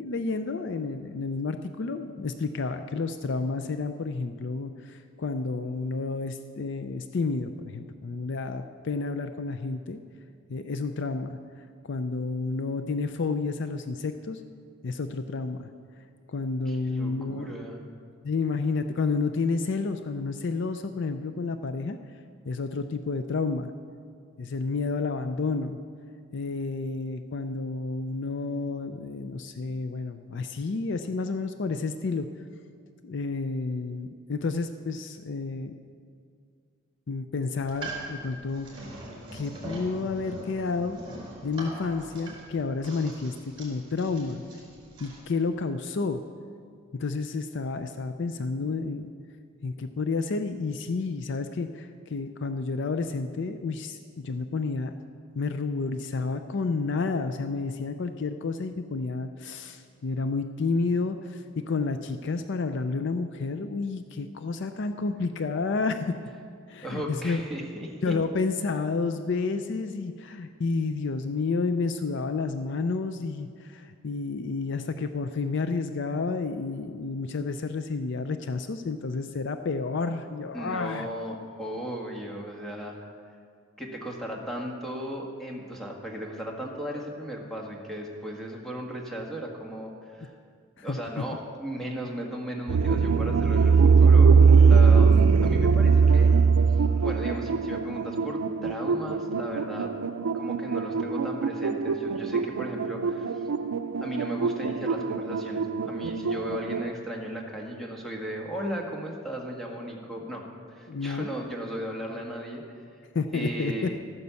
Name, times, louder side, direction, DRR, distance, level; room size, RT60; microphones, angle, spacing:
voice 1, 0.0-10.0 10.5-11.4 11.9-14.4 14.8-15.7 16.3-17.5 18.2-22.0 22.5-23.7 24.4-25.8 26.3-32.3 33.0-35.7 37.1-38.7 39.3-41.0 41.4-44.4 45.0-46.2 46.9-49.1 49.6-54.9 55.3-66.2 66.7-67.4 68.0-81.1 90.8-91.0 110.9-111.3 113.1-113.9, left 4 dB, 55° left, 9 dB, 0.5 m, -30 dB
voice 2, 16.6-17.8 66.8-68.1 80.5-83.1 83.8-90.3 90.8-94.4 94.7-96.3 97.0-103.4 104.0-112.6 113.3-114.0, equal, ahead, -1 dB, 1.4 m, -36 dB
sound 1, 37.6-45.2, right 2 dB, 20° right, 3.7 m, -42 dB
sound 2, 92.7-106.9, right 5 dB, 90° right, 0.5 m, -21 dB
13.0 x 9.4 x 6.9 m, 2.2 s
head